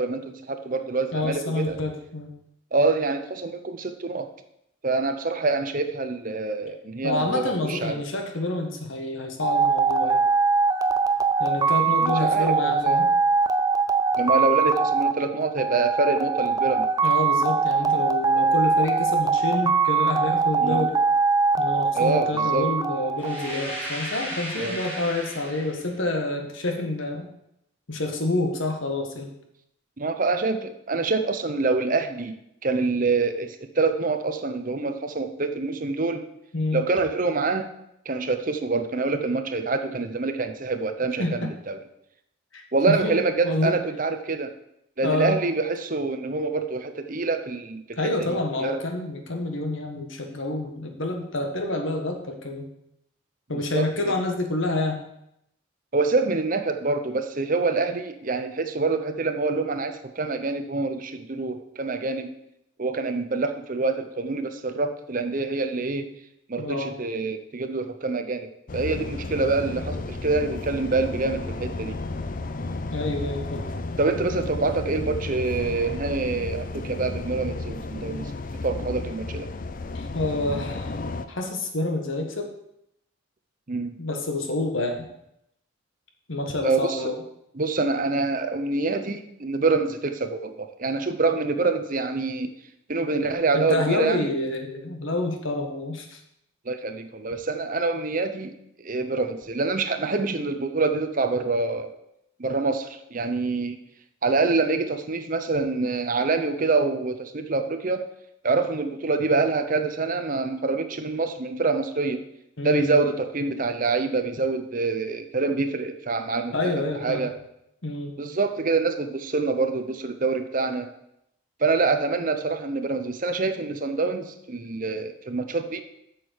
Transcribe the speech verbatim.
لما انتوا انسحبتوا برضه دلوقتي اه الزمالك السنة اللي وكده. فاتت. اه يعني اتخصم منكم ست نقط. فانا بصراحه يعني شايفها ال- ان هي هو المفروض عامة تخش المفروض يعني على شكل بيراميدز هي- هيصعب الموضوع يعني، لأن التلات نقط مش دول هيفرقوا عارف معاه، فاهم؟ والله. لما لو الاهلي اتخصم منه ثلاث نقط هيبقى فرق نقطه للبيراميدز. اه بالظبط، يعني انت لو لو كل فريق كسب ماتشين كده الأهلي هياخد الدوري، مم. انما لو خسرنا اه التلاتة بالظبط. دول آه، بيراميدز هياخد. فمش عارف، هنشوف بقى الحوار هيرسى عليه، بس انت انت شايف ان مش هيخصموه صح خلاص يعني. ما هو انا شايف انا شايف اصلا لو الاهلي كان الثلاث نقط اصلا اللي هم اتخصموا في بدايه الموسم دول لو مم. كانوا هيفرقوا معاه كانوا مش هيتخصموا برضه. كان هيقول لك الماتش هيتعاد وكان الزمالك هينسحب وقتها مش هيكمل الدوري. والله انا بكلمك جد، انا والله كنت عارف كده. لان اه الاهلي بحسه ان هو برضه حته تقيله في ال- في ايوه الحته طبعا، دي. ما هو لا. كام كام مليون يعني بيشجعوه البلد، تلات ارباع البلد اكتر كمان، فمش بالظبط هينكدوا على كده. الناس دي كلها يعني. هو سبب من النكد برضه، بس هو الاهلي يعني تحسه برضه في حته لما هو قال لهم انا عايز حكام اجانب وهم ما رضوش يدوا له حكام اجانب. هو كان مبلغهم في الوقت القانوني بس رابطه الانديه هي اللي ايه ما رضتش اه ت- تجيب له حكام اجانب. فهي دي المشكله بقى اللي حصلت، عشان كده الاهلي بيتكلم بقلب جامد في الحته دي. ايوه ايوه فاهم. طب انت مثلا توقعاتك ايه الماتش آه، نهائي افريقيا بقى بين بيراميدز وصن داونز؟ ايه توقعاتك الماتش ده؟ آه، حاسس بيراميدز هيكسب مم. بس بصعوبة يعني، الماتش هيبقى آه، صعب بص أوي. بص انا انا امنياتي ان بيراميدز تكسب والله. يعني اشوف برغم ان بيراميدز يعني بينه وبين الاهلي انت عداوه كبيره يعني. اهلاوي، اهلاوي محترم والله. الله يخليك والله. بس انا انا امنياتي آه، بيراميدز، لان انا مش ح- ما احبش ان البطوله دي تطلع بره بره مصر يعني. على الاقل لما يجي تصنيف مثلا آه، عالمي وكده وتصنيف لافريقيا يعرفوا ان البطوله دي بقى لها كذا سنه ما ما خرجتش من مصر من فرقه مصريه. ده بيزود أمم. التقييم بتاع اللعيبه، بيزود آه، كلام بيفرق في- مع ايوه المنتخب في ايوه فاهم. حاجه. أمم. بالظبط كده. الناس بتبص لنا برضه، بتبص للدوري بتاعنا. فانا لا اتمنى بصراحه ان بيراميدز، بس انا شايف ان صن داونز في ال- في الماتشات دي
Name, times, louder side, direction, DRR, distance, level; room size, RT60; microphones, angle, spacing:
voice 1, 0.0-1.8 2.7-4.3 4.8-8.0 12.0-13.0 14.2-16.9 20.6-20.9 21.9-22.7 24.5-24.8 30.0-32.4 32.6-36.2 36.7-37.7 38.0-41.3 41.7-41.8 42.7-44.5 45.0-48.8 53.5-54.1 55.9-62.3 62.8-66.1 66.5-72.0 74.0-78.3 78.6-79.5 83.7-84.0 86.6-87.1 87.5-92.5 92.9-94.3 96.6-98.5 98.8-101.9 102.4-103.8 104.2-108.0 108.4-112.2 112.6-116.7 117.0-117.3 118.2-120.9 121.6-125.8, right 3 dB, 40° right, 7 dB, 0.8 m, -26 dB
voice 2, 1.1-2.3 7.0-10.2 11.4-13.1 17.0-20.9 21.6-27.3 27.9-29.3 36.5-36.8 41.2-41.5 42.5-43.7 45.0-45.4 48.0-52.7 53.5-55.0 66.6-66.9 72.9-73.6 79.9-80.9 81.3-82.5 84.0-85.0 86.3-87.1 93.5-96.2 112.6-113.0 116.5-117.2 117.8-118.2, left 2 dB, 70° left, 4 dB, 1.5 m, -28 dB
sound 1, 9.4-23.9, right 4 dB, 20° right, 0.4 m, -22 dB
sound 2, 23.2-26.0, equal, 10° left, 3.1 m, -35 dB
sound 3, 68.7-81.2, left 3 dB, 40° left, 0.5 m, -33 dB
7.7 x 6.4 x 6.4 m, 0.78 s
head